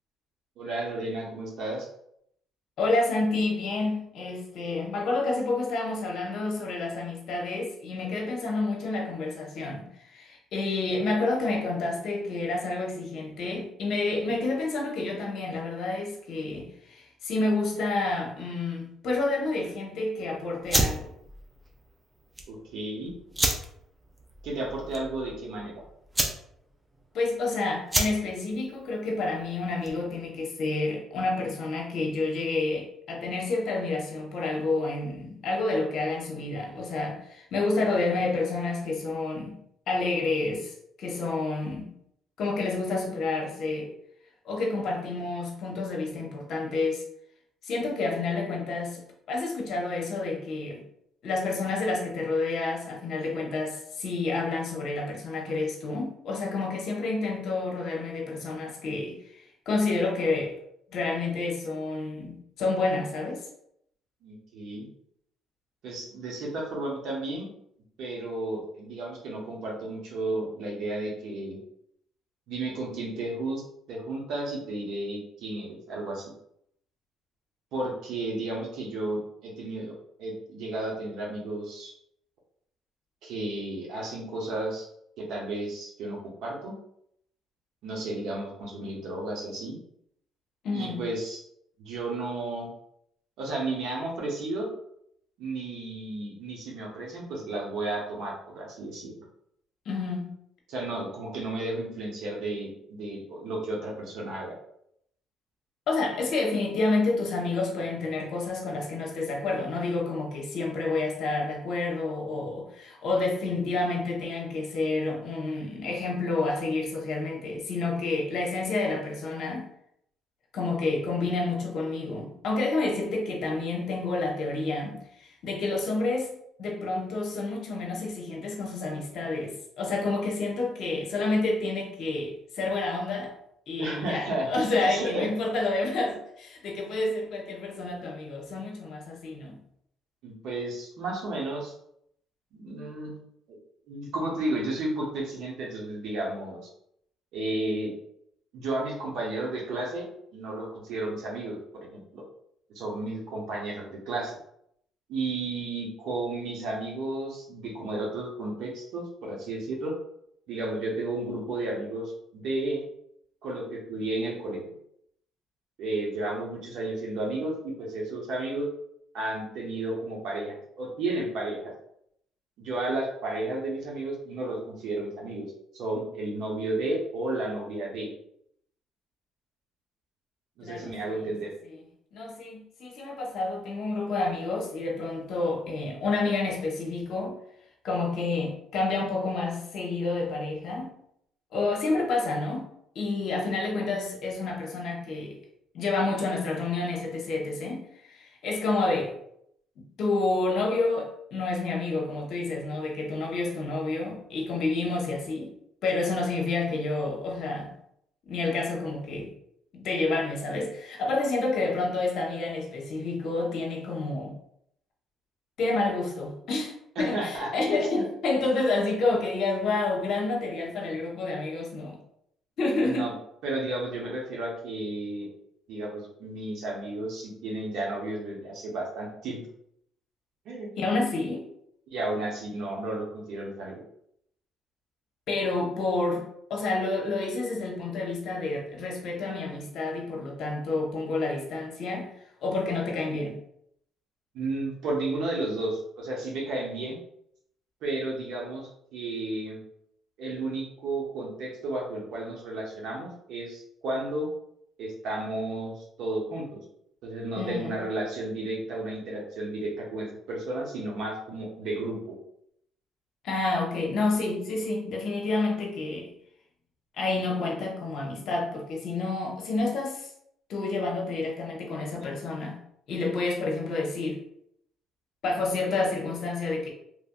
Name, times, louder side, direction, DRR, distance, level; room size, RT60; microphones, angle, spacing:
voice 1, 0.6-1.9 22.5-23.1 24.4-25.8 64.2-64.9 65.8-67.5 68.0-71.6 72.5-73.6 73.9-76.3 77.7-79.9 80.2-81.9 83.2-84.9 85.2-86.7 87.8-89.8 90.7-91.4 91.8-92.7 93.4-94.7 95.4-99.1 100.7-104.5 133.8-134.5 134.8-135.3 140.2-141.7 142.5-143.1 143.5-143.6 143.9-146.6 147.3-147.9 148.5-150.1 150.3-152.2 152.7-154.4 155.1-159.9 160.5-162.8 163.4-164.7 165.8-168.7 169.1-171.7 172.6-175.5 175.7-178.1 180.6-181.5 217.0-218.0 222.8-223.1 223.4-225.3 225.7-229.4 230.4-230.7 231.9-233.8 244.3-247.0 247.8-249.6 250.2-254.3 254.8-255.7 256.0-256.6 257.0-262.1, right 2 dB, 75° right, -2 dB, 0.9 m, -33 dB
voice 2, 2.8-21.1 27.1-39.6 39.9-41.9 42.4-43.9 44.4-47.0 47.6-49.0 49.3-50.8 51.2-60.5 60.9-63.5 90.6-91.0 99.9-100.3 105.9-119.7 120.5-126.3 126.6-133.3 133.7-139.6 180.6-181.2 181.6-181.7 182.1-187.4 187.8-190.9 191.5-192.7 192.9-195.4 195.7-199.2 199.8-205.5 205.8-207.7 208.3-209.3 209.7-214.4 215.6-222.0 222.6-223.1 230.8-231.5 235.3-242.1 242.4-243.4 257.4-257.8 263.2-266.1 267.0-270.1 270.5-272.6 272.9-274.2 275.2-276.7, left 3 dB, 70° left, 0 dB, 0.8 m, -29 dB
Lighter Flicks, 20.6-30.1, right 1 dB, 15° right, 0.5 m, -31 dB
3.1 x 2.5 x 2.2 m, 0.72 s
supercardioid pair, 80°, 0 cm